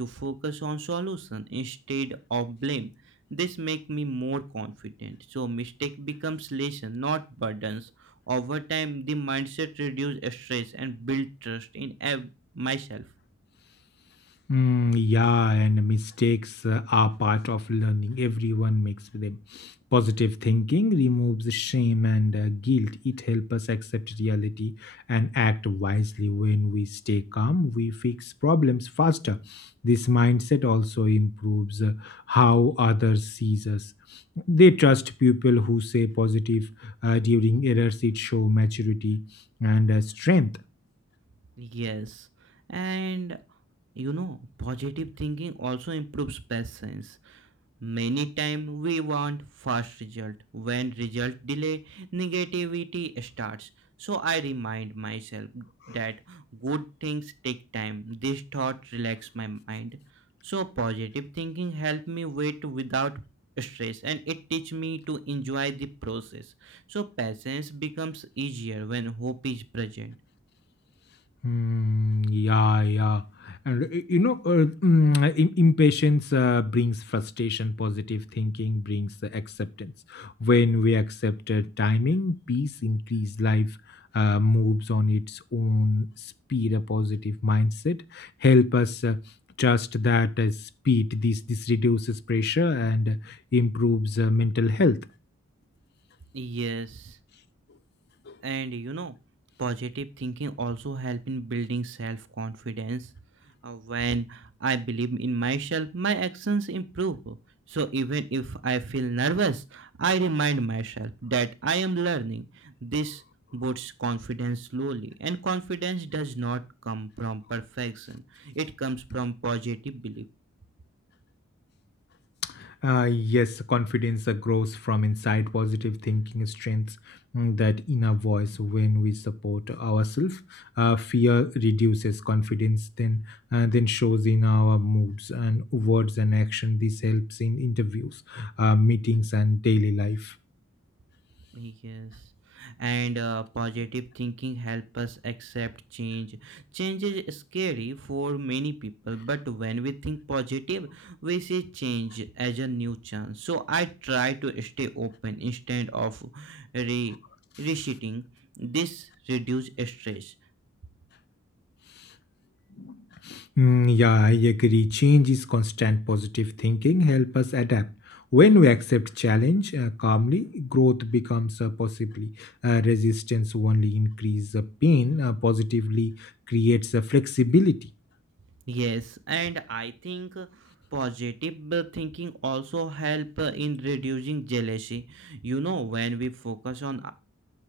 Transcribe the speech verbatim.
to focus on solution instead of blame. This make me more confident. So mistake becomes lesson, not burdens. Over time, the mindset reduce stress and build trust in ev- myself. Mm, yeah, and mistakes uh, are part of learning. Everyone makes them. Positive thinking removes shame and uh, guilt. It helps us accept reality and act wisely. When we stay calm, we fix problems faster. This mindset also improves uh, how others sees us. They trust people who say positive uh, during errors. It show maturity and uh, strength. Yes, and you know, positive thinking also improves patience. Many times we want fast result. When result delay, negativity starts. So I remind myself that good things take time. This thought relax my mind. So positive thinking help me wait without stress and it teach me to enjoy the process. So patience becomes easier when hope is present. Hmm, yeah, yeah. And uh, you know, uh, mm, im- impatience uh, brings frustration. Positive thinking brings the acceptance. When we accept uh, timing, peace increase. Life uh, moves on its own speed. A positive mindset help us uh, trust that uh, speed. This this reduces pressure and improves uh, mental health. Yes, and you know positive thinking also help in building self confidence. When I believe in myself my actions improve. So even if I feel nervous I remind myself that I am learning. This boosts confidence slowly and confidence does not come from perfection, it comes from positive belief. Uh, yes, confidence uh, grows from inside. Positive thinking strengthens mm, that inner voice. When we support ourselves, uh, fear reduces. Confidence then uh, then shows in our moods and words and action. This helps in interviews, uh, meetings, and daily life. Yes, and uh, positive thinking help us accept change. Change is scary for many people, but when we think positive, we see change as a new chance. So I try to stay open instead of re resetting. This reduce stress. Mm, yeah, I agree. Change is constant. Positive thinking help us adapt. When we accept challenge uh, calmly, growth becomes uh, possibly. Uh, resistance only increase the pain. Uh, positively creates a flexibility. Yes, and I think positive uh, thinking also help uh, in reducing jealousy. You know, when we focus on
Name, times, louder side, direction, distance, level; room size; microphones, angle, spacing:
voice 1, 0.0-2.9 3.3-7.9 8.3-12.3 12.5-13.0 41.6-42.3 42.7-43.4 44.0-47.4 47.8-53.7 54.0-59.9 60.4-63.1 63.6-70.2 96.3-97.2 98.4-99.1 99.6-103.1 103.6-107.4 107.7-113.2 113.5-120.2 141.5-142.1 142.5-157.2 157.6-158.2 158.6-160.3 178.7-180.5 180.9-187.1, right 4 dB, 55° right, 0.6 m, -31 dB
voice 2, 14.5-39.2 39.6-40.6 55.9-56.0 71.4-83.7 84.1-86.1 86.5-89.2 89.6-90.6 90.8-95.0 98.3-98.4 122.4-140.3 162.8-163.0 163.2-177.9, left 3 dB, 50° left, 0.5 m, -23 dB
8.0 x 5.8 x 5.1 m
head